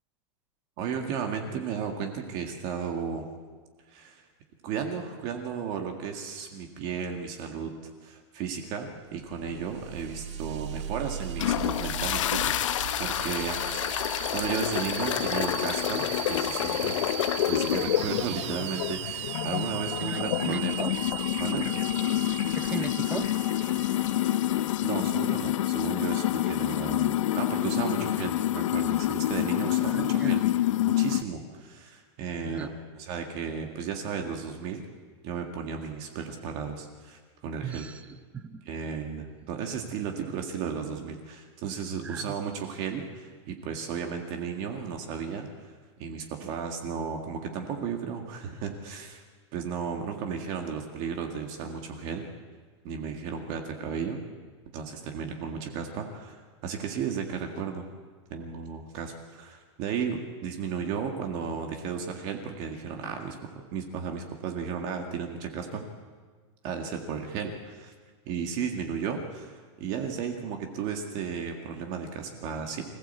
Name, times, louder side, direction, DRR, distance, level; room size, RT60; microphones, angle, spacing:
voice 1, 0.8-3.2 3.9-4.2 4.6-7.7 8.0-13.6 14.3-17.0 17.5-20.9 21.4-21.7 24.8-30.4 30.9-32.7 33.0-34.9 35.2-37.9 38.7-45.7 46.0-49.2 49.5-52.3 52.8-54.2 54.7-57.9 58.3-65.8 66.6-67.9 68.3-72.8, right 6 dB, 35° right, 3 dB, 1.9 m, -34 dB
sound 1, 9.2-25.5, right 12 dB, 65° right, 1.1 m, -38 dB
sound 2, 11.4-31.2, left 14 dB, 80° left, 0.6 m, -28 dB
voice 2, 20.1-20.9 22.6-23.3 29.9-30.4 32.4-32.7 37.6-38.0 38.3-38.6 42.0-42.3, right 5 dB, 10° right, 13 dB, 0.5 m, -37 dB
25.0 x 16.0 x 8.2 m, 1.5 s
supercardioid pair, 170°, 16 cm